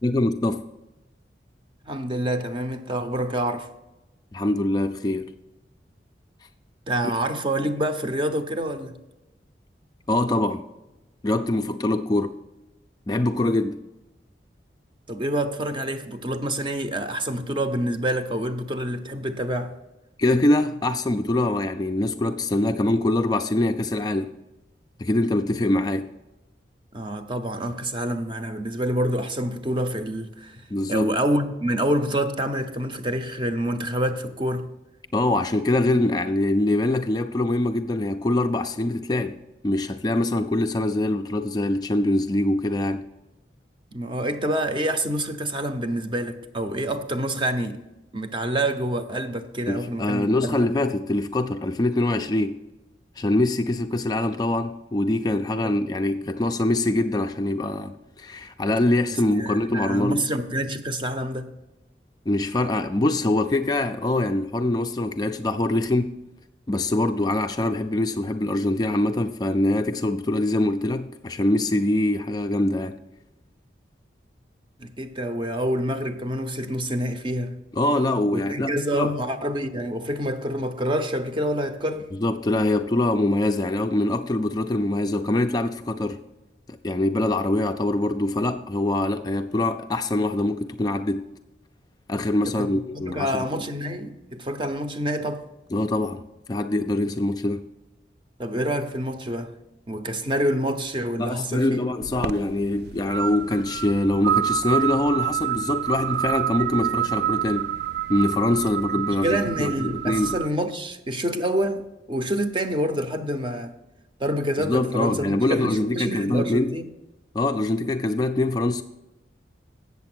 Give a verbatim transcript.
ازيك يا مصطفى؟ الحمد لله تمام. انت اخبارك ايه يا عارف؟ الحمد لله بخير. انت عارف اقولك بقى في الرياضه وكده ولا؟ اه طبعا، رياضتي المفضله الكوره. بحب الكوره جدا. طب ايه بقى بتتفرج عليه في بطولات مثلا؟ ايه احسن بطوله بالنسبه لك، او ايه البطوله اللي بتحب تتابعها؟ كده كده احسن بطوله، يعني الناس كلها بتستناها كمان كل اربع سنين، هي كاس العالم. اكيد انت متفق معايا. اه طبعا، اه كاس العالم انا بالنسبه لي برضو احسن بطوله في ال... او بالظبط. اول من اول بطولات اتعملت كمان في تاريخ المنتخبات في الكوره. اه وعشان كده غير يعني اللي يبان لك اللي هي بطوله مهمه جدا، هي كل اربع سنين بتتلعب. مش هتلاقيها مثلا كل سنه زي البطولات زي الشامبيونز ليج وكده يعني. اه انت بقى ايه احسن نسخه كاس عالم بالنسبه لك، او ايه اكتر نسخه يعني متعلقه جوه قلبك كده، او في الف- آه، المكان النسخه اللي قلبك؟ فاتت اللي في قطر ألفين واتنين وعشرين، عشان ميسي كسب كاس العالم طبعا، ودي كانت حاجه يعني كانت ناقصه ميسي جدا عشان يبقى على الأقل بس يحسم مقارنته مع آه، رونالدو. مصر ما كانتش في كاس العالم ده. مش فارقة، بص هو كده كده اه يعني حوار إن مصر ما طلعتش ده حوار رخم. بس برضو أنا عشان أنا بحب ميسي وبحب الأرجنتين عامة، فإن هي تكسب البطولة دي زي ما قلت لك عشان ميسي دي حاجة جامدة يعني. اكيد، واول المغرب كمان وصلت نص نهائي فيها. اه لا وده ويعني لا انجاز اه بطولة. عربي يعني، وافريقيا ما يتكرر ما اتكررش قبل كده ولا هيتكرر. بالظبط، لا هي بطولة مميزة يعني من أكتر البطولات المميزة، وكمان اتلعبت في قطر. يعني بلد عربية يعتبر برضو، فلا هو لا هي بطولة أحسن واحدة ممكن تكون عدت آخر انت كنت مثلا بتتفرج عشر على ماتش سنين. النهائي؟ اتفرجت على الماتش النهائي طب؟ اه طبعا، في حد يقدر ينسى الماتش ده؟ طب ايه رايك في الماتش بقى وكسيناريو الماتش واللي لا حصل السيناريو طبعا فيه؟ صعب يعني يعني لو كانش لو ما كانش السيناريو ده هو اللي حصل بالظبط، الواحد فعلا كان ممكن ما يتفرجش على كوره تاني. ان فرنسا بر- ب- المشكله ان ب- ال- اساسا اتنين. الماتش الشوط الاول والشوط الثاني برضه لحد ما ضربة جزاء بتاعت بالظبط اه فرنسا، يعني الماتش بقول لك كان الارجنتين كانت ماشي كسبانه ناحيه اتنين. الارجنتين. اه الارجنتين كانت كسبانه اتنين فرنسا.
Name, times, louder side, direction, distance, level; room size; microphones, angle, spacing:
voice 1, 0.0-0.6 4.3-5.3 10.1-10.6 11.2-12.4 13.1-13.8 20.2-24.3 25.0-26.1 30.7-31.1 35.1-39.4 39.6-43.1 49.7-52.6 53.2-60.2 62.3-66.2 66.7-73.0 77.7-79.1 82.2-86.2 86.7-91.3 92.1-93.3 95.7-96.2 96.5-97.7 101.2-107.7 108.1-110.4 114.6-116.8 117.3-118.8, left 2 dB, 20° left, 0.3 m, -24 dB
voice 2, 1.8-3.7 6.9-9.0 15.1-19.8 26.9-30.6 30.9-34.7 43.9-47.8 48.1-50.6 55.6-55.7 59.4-61.5 74.8-77.6 78.3-82.1 92.4-95.5 98.4-99.5 99.9-101.8 109.2-113.7 114.2-116.9, right 1 dB, 25° right, 0.7 m, -27 dB
sound 1, 102.0-110.5, right 11 dB, 60° right, 0.3 m, -28 dB
8.2 x 6.9 x 6.0 m
head